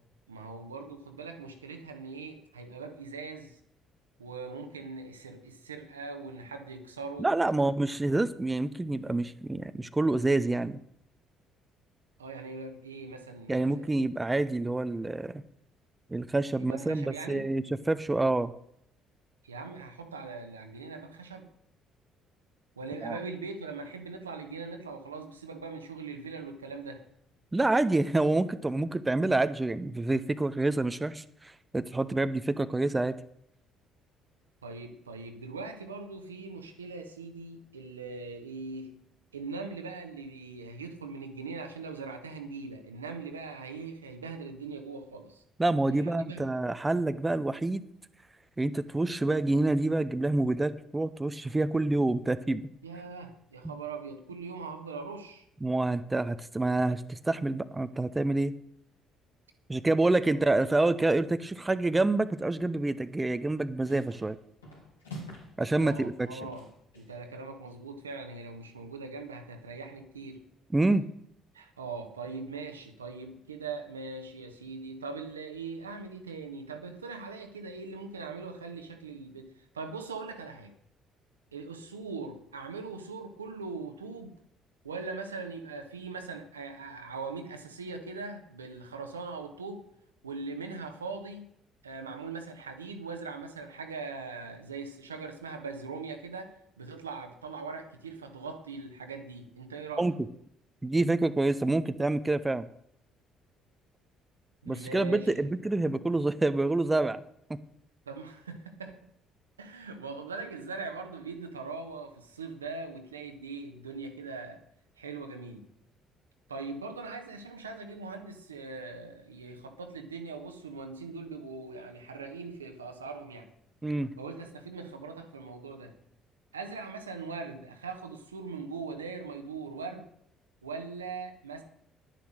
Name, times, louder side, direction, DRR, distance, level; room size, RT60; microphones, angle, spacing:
voice 1, 0.3-3.6 4.2-7.9 12.2-13.9 16.6-17.5 19.4-21.5 22.8-27.0 34.6-38.9 39.3-45.4 45.9-46.6 52.8-55.5 65.8-66.7 66.9-70.4 71.5-80.7 81.5-84.4 84.8-89.8 90.2-91.5 91.8-100.1 104.6-105.5 108.1-109.0 109.6-114.6 115.0-115.6 116.5-123.5 124.2-125.9 126.5-130.1 130.6-131.6, right 4 dB, 80° right, 6 dB, 1.2 m, -41 dB
voice 2, 7.2-10.8 13.5-15.4 16.1-18.5 23.0-23.2 27.5-33.2 45.6-47.8 48.6-52.7 53.6-53.7 55.6-58.5 59.7-64.4 65.6-66.4 70.7-71.0 100.0-100.1 100.8-102.7 104.7-107.2 123.8-124.1, right 2 dB, 15° right, 12 dB, 0.7 m, -27 dB
sound 1, 63.4-63.6 63.9-64.3 64.6-65.5 65.8-67.2, equal, 80° left, 3.5 m, -46 dB
11.0 x 10.5 x 6.3 m, 0.72 s
figure-of-eight pair, 50°, 0 cm